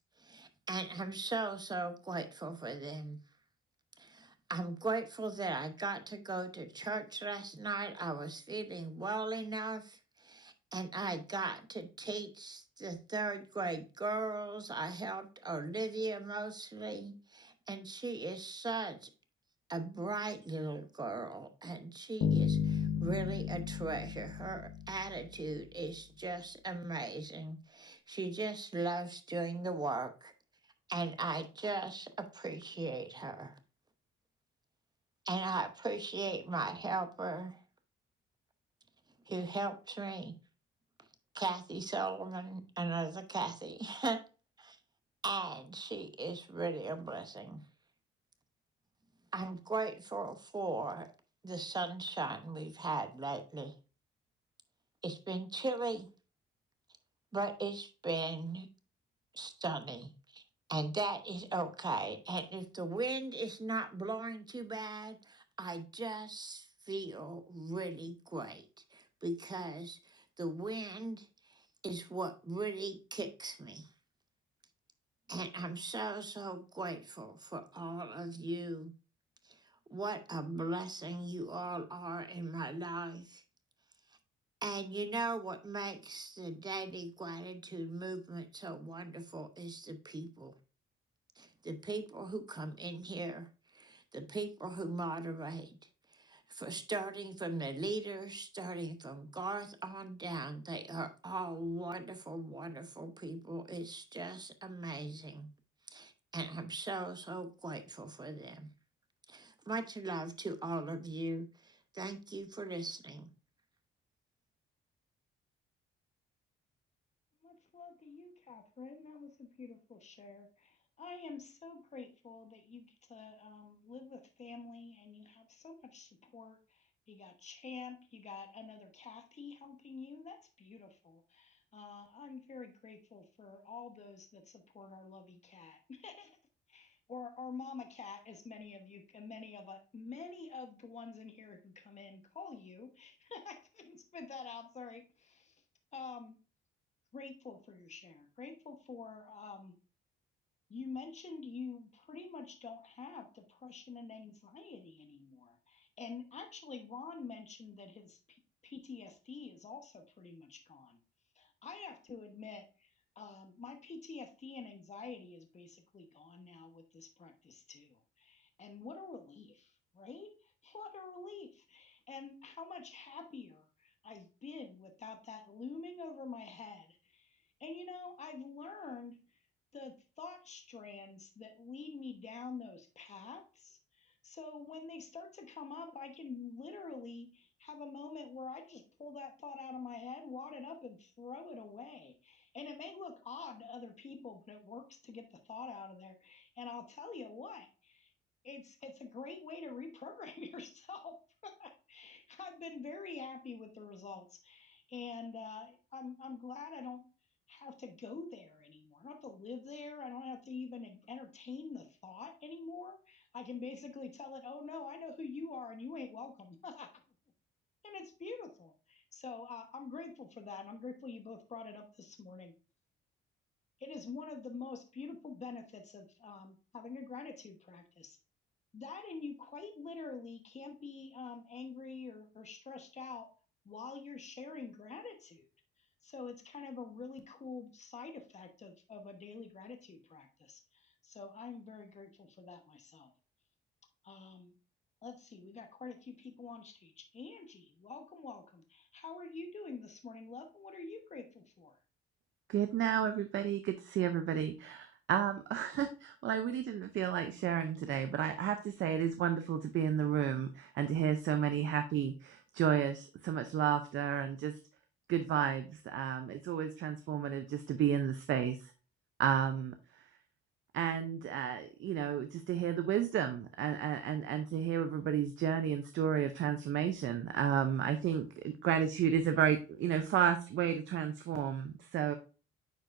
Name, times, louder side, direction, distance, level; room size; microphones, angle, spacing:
voice 1, 0.2-3.2 4.0-19.1 19.7-30.3 30.9-33.6 35.3-37.6 39.3-40.4 41.3-44.2 44.6-44.8 45.2-47.6 49.3-51.1 51.4-53.7 55.0-56.1 57.3-58.7 59.3-60.4 60.7-71.3 71.8-73.9 75.3-78.9 79.4-79.6 79.9-83.4 84.6-90.5 91.4-93.5 93.7-95.8 96.1-105.5 105.9-108.7 109.3-113.3, right 3 dB, 20° right, 0.9 m, -39 dB
Bass guitar, 22.2-25.3, left 7 dB, 85° left, 1.1 m, -33 dB
voice 2, 117.4-136.4 136.7-145.6 145.9-146.4 147.1-149.8 150.7-161.0 161.4-162.9 163.2-179.2 179.7-198.1 198.4-207.1 207.5-216.9 217.8-222.5 223.8-228.2 228.7-233.3 233.6-235.5 236.0-243.1 244.0-244.5 245.0-251.8, left 4 dB, 35° left, 1.1 m, -47 dB
voice 3, 252.5-264.6 265.1-268.7 269.2-269.7 270.7-282.2, right 9 dB, 70° right, 0.6 m, -32 dB
9.2 x 4.7 x 2.6 m
cardioid pair, 90°, 20 cm